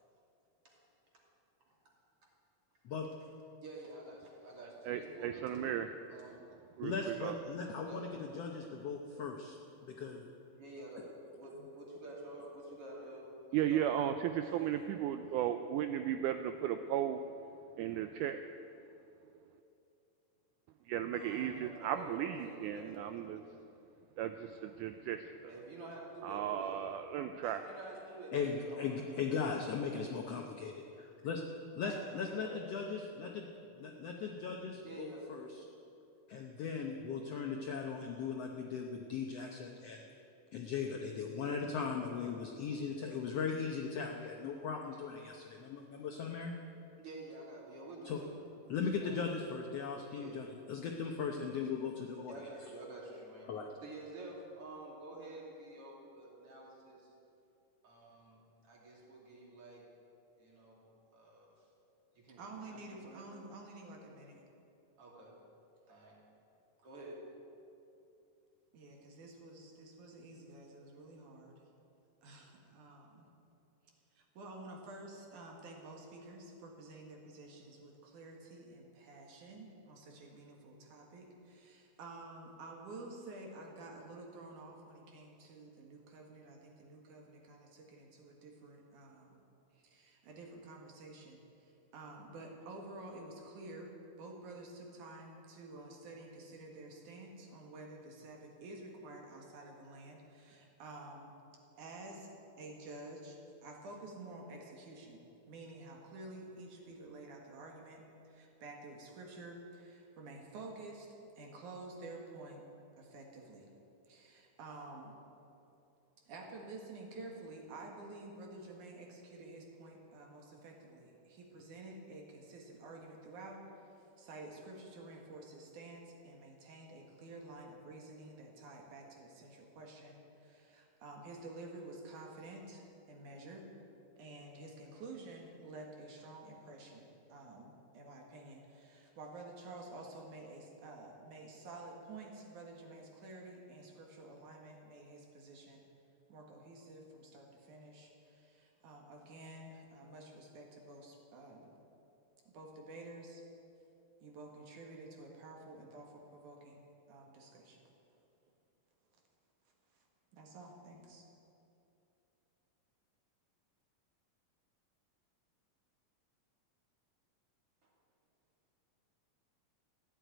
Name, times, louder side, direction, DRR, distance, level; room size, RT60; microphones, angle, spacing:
voice 1, 3.6-5.7 6.1-6.4 7.6-8.1 10.5-11.1 11.3-13.3 13.7-14.1 14.6-14.9 21.1-23.0 25.5-26.8 27.4-29.3 31.8-32.6 34.8-35.2 47.0-48.4 49.0-49.2 50.1-50.4 51.5-51.7 52.3-53.5 53.8-57.1 57.8-59.8 60.4-61.5 62.1-63.3 65.0-65.3 65.9-66.2 66.8-67.2, right 2 dB, 45° right, -2 dB, 3.5 m, -49 dB
voice 2, 4.9-5.9 6.8-7.4 13.5-17.2 17.8-18.4 20.9-23.4 24.2-25.5 26.2-27.6, right 10 dB, 80° right, 8 dB, 1.9 m, -35 dB
voice 3, 6.8-9.6 9.8-10.3 28.3-31.4 31.7-33.5 33.8-35.5 36.3-40.1 40.5-46.5 48.0-48.2 48.7-52.3 53.5-53.7, left 5 dB, 70° left, 2 dB, 1.5 m, -38 dB
voice 4, 62.4-64.4 68.7-71.5 72.2-73.3 74.1-89.4 89.7-93.9 94.2-101.3 101.8-102.3 102.6-112.6 113.0-113.7 114.1-115.2 116.3-133.7 134.2-145.8 146.3-151.7 152.5-153.4 154.2-157.8 159.9-160.0 160.3-161.3, right 2 dB, 65° right, 1 dB, 3.2 m, -51 dB
15.0 x 9.8 x 9.2 m, 2.8 s
omnidirectional pair, 4.0 m